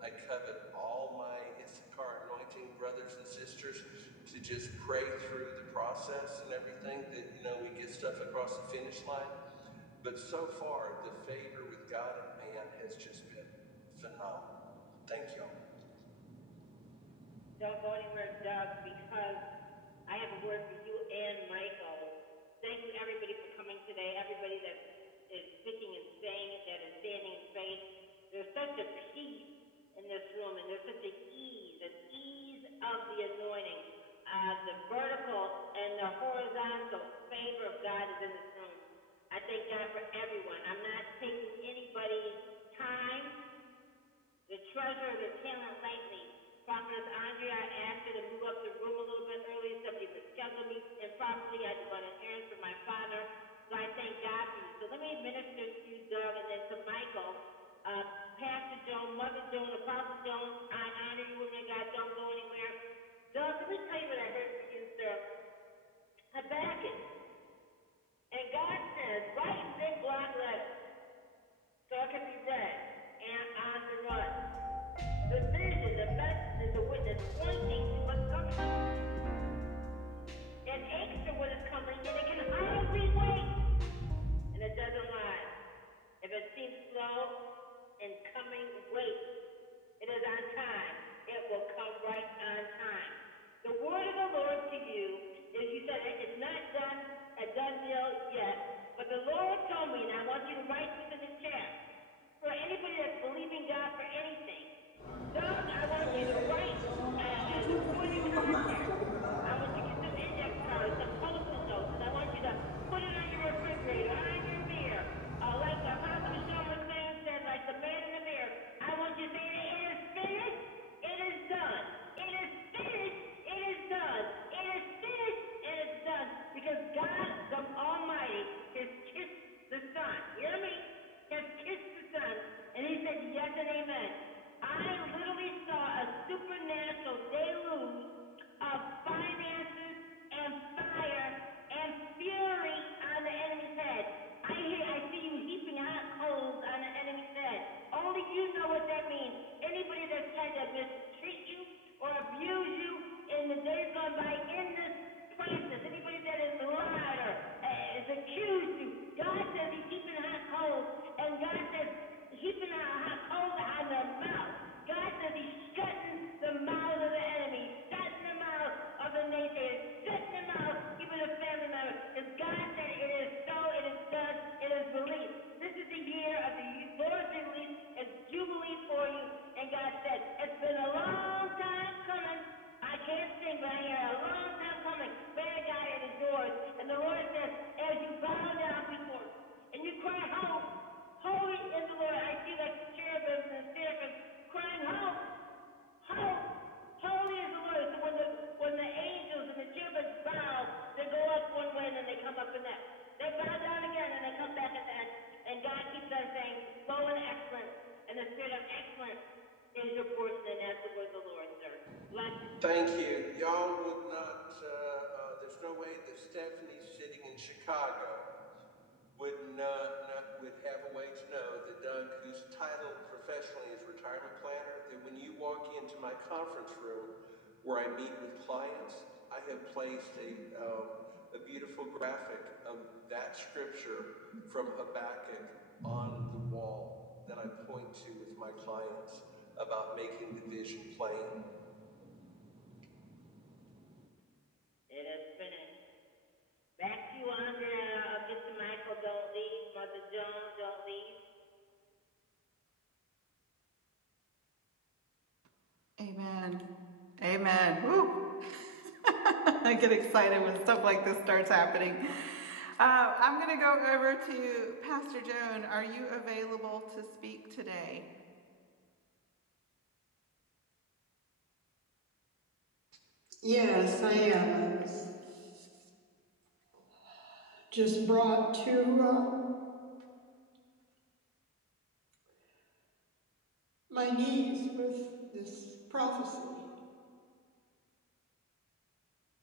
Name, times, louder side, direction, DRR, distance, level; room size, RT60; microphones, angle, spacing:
voice 1, 0.0-17.7 18.6-18.7 19.8-20.5 211.9-218.3 219.2-229.0 229.3-237.0 237.3-244.1, right 2 dB, 25° right, 4 dB, 0.6 m, -42 dB
voice 2, 17.6-19.4 20.1-22.1 22.6-24.8 25.3-27.8 28.3-29.4 29.9-33.8 34.3-38.8 39.3-42.3 42.7-43.3 44.5-46.3 46.7-53.2 53.7-57.3 57.8-58.0 58.4-62.7 63.3-65.2 66.3-66.9 68.3-70.6 71.9-72.8 73.2-74.3 75.3-78.5 80.7-83.5 84.5-85.5 86.2-87.3 88.0-89.1 90.0-91.0 91.3-93.1 93.6-95.2 95.5-97.0 97.4-98.6 99.0-101.7 102.4-104.6 105.3-106.7 107.2-108.9 109.4-112.5 112.9-115.0 115.4-118.5 118.8-120.5 121.0-121.9 122.2-122.5 122.7-123.1 123.4-125.4 125.6-126.3 126.5-128.5 128.7-128.9 129.1-129.3 129.7-130.9 131.3-132.4 132.7-134.1 134.6-138.0 138.6-139.9 140.3-141.3 141.7-141.9 142.2-144.0 144.4-147.6 147.9-149.3 149.6-150.9 151.1-151.7 152.0-153.0 153.3-154.9 155.3-157.3 157.6-158.9 159.2-161.9 162.3-164.5 164.9-168.7 169.0-169.8 170.0-175.3 175.6-177.7 177.9-179.3 179.5-182.4 182.8-185.1 185.3-186.5 186.8-187.5 187.8-189.2 189.7-190.6 191.2-194.1 194.5-195.2 196.0-196.5 197.0-200.7 201.0-202.8 203.2-205.1 205.4-207.7 208.1-209.2 209.7-211.8 212.1-212.5 244.9-245.7 246.8-251.1, left 2 dB, 30° left, 3 dB, 0.7 m, -39 dB
sound 1, 74.1-84.5, equal, ahead, 1.0 m, -36 dB
sound 2, 105.0-116.7, left 1 dB, 75° left, 2.5 m, -39 dB
voice 3, 256.0-256.7 257.2-258.1 258.4-258.7 259.0-268.0, right 4 dB, 70° right, 8 dB, 0.5 m, -30 dB
voice 4, 273.4-275.0 275.6-275.7 277.0-279.3 283.9-285.0 285.3-285.6 285.9-286.6, right 2 dB, 85° right, 1 dB, 1.2 m, -30 dB
11.5 x 9.4 x 2.8 m, 2.1 s
head